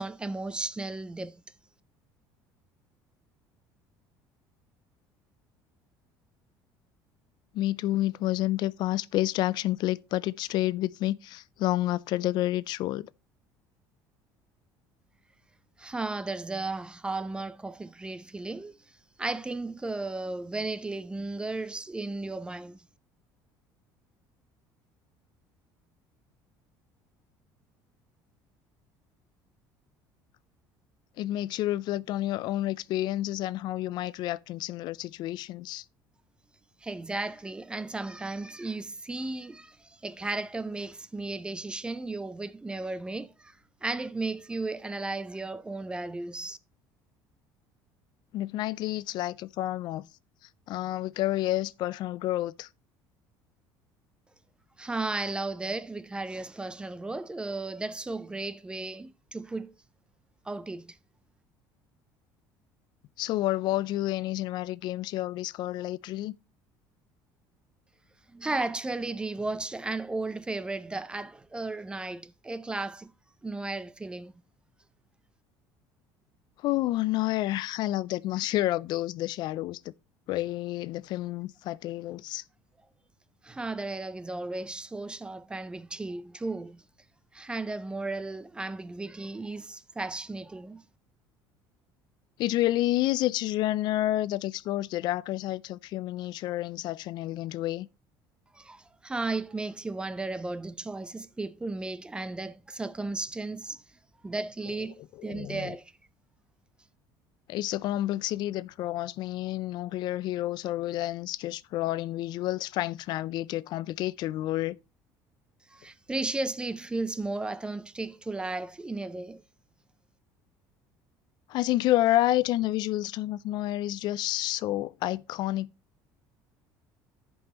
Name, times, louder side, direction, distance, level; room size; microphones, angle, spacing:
voice 1, 0.0-1.4 15.8-18.7 19.2-22.9 36.8-46.6 54.8-59.7 60.5-61.0 68.3-73.1 73.4-74.3 83.4-86.8 87.3-90.8 98.5-103.8 104.2-105.9 115.7-119.4, right 2 dB, 10° right, 0.4 m, -35 dB
voice 2, 7.5-13.1 31.2-35.8 48.3-50.1 50.7-52.7 63.2-66.3 76.6-79.9 80.3-82.4 92.4-97.9 105.2-105.7 107.5-114.8 121.5-125.7, left 15 dB, 60° left, 0.4 m, -29 dB
13.5 x 5.4 x 2.9 m
cardioid pair, 130°, 9 cm